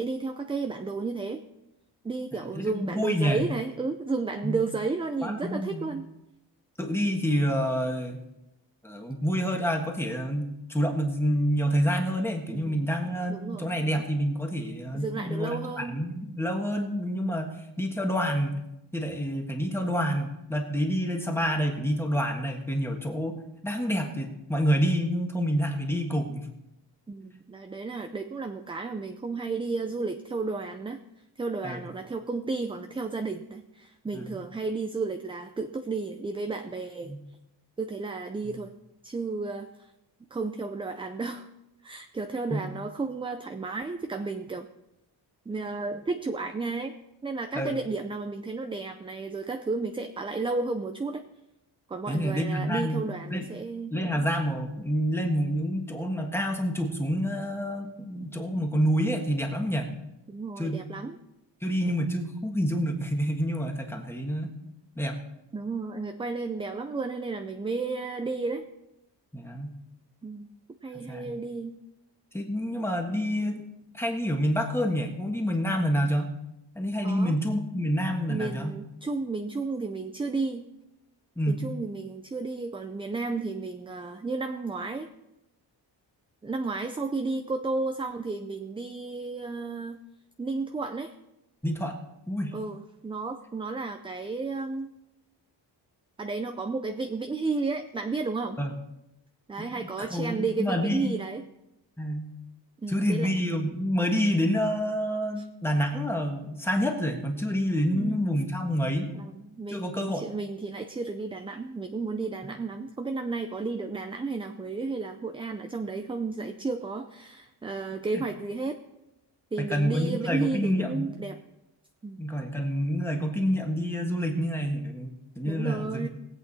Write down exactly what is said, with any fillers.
đi theo các cái bản đồ như thế, đi kiểu Thế dùng bản đồ vui nhỉ. giấy này, ừ, dùng bản đồ giấy luôn, nhìn rất là thích luôn. Tự đi thì ờ, ờ, vui hơn, à, có thể ờ, chủ động được nhiều thời gian hơn đấy, kiểu như mình đang ờ, Đúng rồi, chỗ này đẹp thì mình có thể ờ, dừng lại được ngồi lâu chụp hơn. ảnh lâu hơn. Nhưng mà đi theo đoàn thì lại phải đi theo đoàn, đợt đấy đi lên Sapa đây phải đi theo đoàn này, vì nhiều chỗ đang đẹp thì mọi người đi nhưng thôi mình lại phải đi cùng. Ừ, đấy, đấy là đấy cũng là một cái mà mình không hay đi uh, du lịch theo đoàn đó, theo đoàn hoặc là theo công ty hoặc là theo gia đình đấy. Mình Ừ. thường hay đi du lịch là tự túc đi, đi với bạn bè, cứ thế là đi thôi, chứ uh, không theo đoàn đâu. Kiểu theo đoàn nó không uh, thoải mái, với cả mình kiểu uh, thích chụp ảnh ấy, nên là các cái địa Ừ. điểm nào mà mình thấy nó đẹp này rồi các thứ mình sẽ ở lại lâu hơn một chút đấy. Còn Đấy mọi thì người lên Hà uh, đi theo Giang, đoàn nó lên sẽ lên Hà Giang mà lên vùng những chỗ mà cao xong chụp xuống ờ, chỗ mà có núi ấy, thì đẹp lắm nhỉ. đúng chưa rồi, đẹp lắm. chưa đi nhưng mà chưa không hình dung được nhưng mà thật cảm thấy nó đẹp. Đúng rồi, người quay lên đẹp lắm luôn ấy, nên là mình mới uh, đi đấy. Dạ. Ừ, cũng Hà hay hay Giang. đi. Thế nhưng mà đi hay đi ở miền Bắc hơn nhỉ, cũng đi miền Nam lần nào chưa? Anh ấy hay đi miền Có Trung miền Nam lần nào chưa? miền Trung, miền Trung thì mình chưa đi. Ừ. Miền Trung thì mình chưa đi, còn miền Nam thì mình ờ, như năm ngoái, năm ngoái sau khi đi Cô Tô xong thì mình đi ờ, Ninh Thuận ấy. Ninh Thuận. Ui. Ừ, nó nó là cái um, ở đấy nó có một cái vịnh Vĩnh Hy ấy, bạn biết đúng không? Ờ, Đấy, hay có trend đi không cái mà vịnh Vĩnh đi. Hy đấy. À, Ừ, chưa thế đi, là vì mới đi đến ờ, Đà Nẵng là xa nhất rồi, còn chưa đi ừ. đến vùng trong mấy, Ờ, chưa có cơ mình hội. chị mình thì lại chưa được đi Đà Nẵng, mình cũng muốn đi Đà Nẵng lắm, không biết năm nay có đi được Đà Nẵng hay là Huế hay là Hội An ở trong đấy không, lại chưa có ờ, kế hoạch gì hết. Thì Phải mình cần có đi những người Vĩnh có Hy thì kinh nghiệm, cũng đẹp. Ừ, phải cần những người có kinh nghiệm đi du lịch như này, kiểu như đúng là rồi.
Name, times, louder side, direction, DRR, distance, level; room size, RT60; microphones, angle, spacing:
voice 1, 0.0-1.4 2.0-6.1 12.5-12.9 13.3-13.7 14.9-16.0 27.1-31.0 31.4-37.1 37.8-38.7 39.0-39.9 40.3-41.5 41.8-44.7 45.5-46.9 47.2-51.2 51.9-53.9 60.3-61.2 65.5-68.7 70.2-70.5 70.8-71.8 77.0-77.4 78.3-80.6 81.5-85.1 86.4-90.0 90.4-91.1 92.5-94.9 96.2-98.6 99.5-101.5 102.8-103.3 107.9-108.2 109.1-118.8 119.5-121.4 122.0-122.2 125.4-126.1, right 3 dB, 15° right, 6 dB, 0.4 m, -32 dB
voice 2, 2.3-3.4 4.4-4.6 5.2-6.0 6.8-8.2 8.8-18.6 18.9-26.5 31.6-31.8 34.1-34.4 37.0-37.2 38.4-38.5 42.5-42.6 47.5-47.8 52.1-53.5 53.9-59.9 60.6-60.8 61.6-64.5 64.9-65.2 69.3-69.7 70.9-71.3 72.3-73.6 73.9-76.3 76.7-78.8 81.4-81.6 91.6-92.0 92.3-92.6 98.6-98.7 99.6-101.1 102.0-102.3 102.9-109.1 109.7-110.3 118.1-118.2 119.6-121.1 122.2-126.1, equal, 5° left, 3 dB, 1.5 m, -28 dB
20.0 x 8.3 x 4.2 m, 0.89 s
wide cardioid pair, 170°, 43 cm